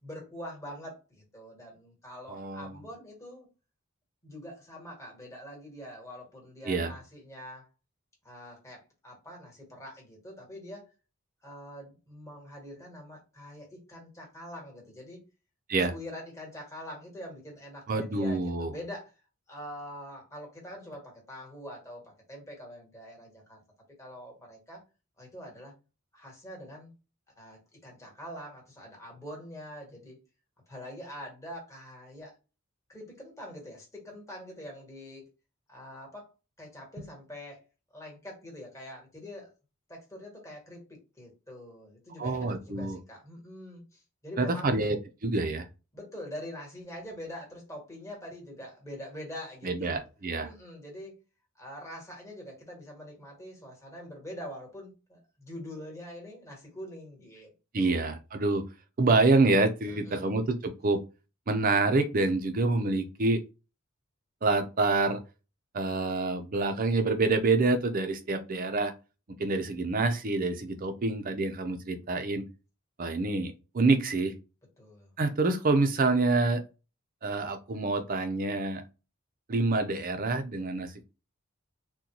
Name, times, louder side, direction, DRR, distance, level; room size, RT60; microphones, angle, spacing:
voice 1, 0.0-3.5 4.2-7.7 8.2-10.9 11.4-15.2 15.9-19.1 19.5-23.6 24.0-24.8 25.2-25.7 26.1-26.9 27.4-30.2 30.7-32.3 32.9-35.3 35.7-39.5 39.9-44.7 45.9-50.1 50.4-51.2 51.5-58.1 59.9-60.4 74.8-75.1, equal, 15° left, -2 dB, 1.2 m, -44 dB
voice 2, 2.3-2.8 6.6-6.9 15.7-15.9 17.9-18.7 37.0-37.1 42.2-43.0 44.4-45.0 45.2-45.7 49.6-50.5 57.7-58.6 59.0-61.0 61.5-63.4 64.4-65.2 65.7-68.9 69.3-72.4 73.0-74.3 75.2-76.6 77.2-78.8 79.5-81.1, right 3 dB, 40° right, 8 dB, 0.5 m, -27 dB
3.8 x 2.2 x 2.9 m, 0.30 s
head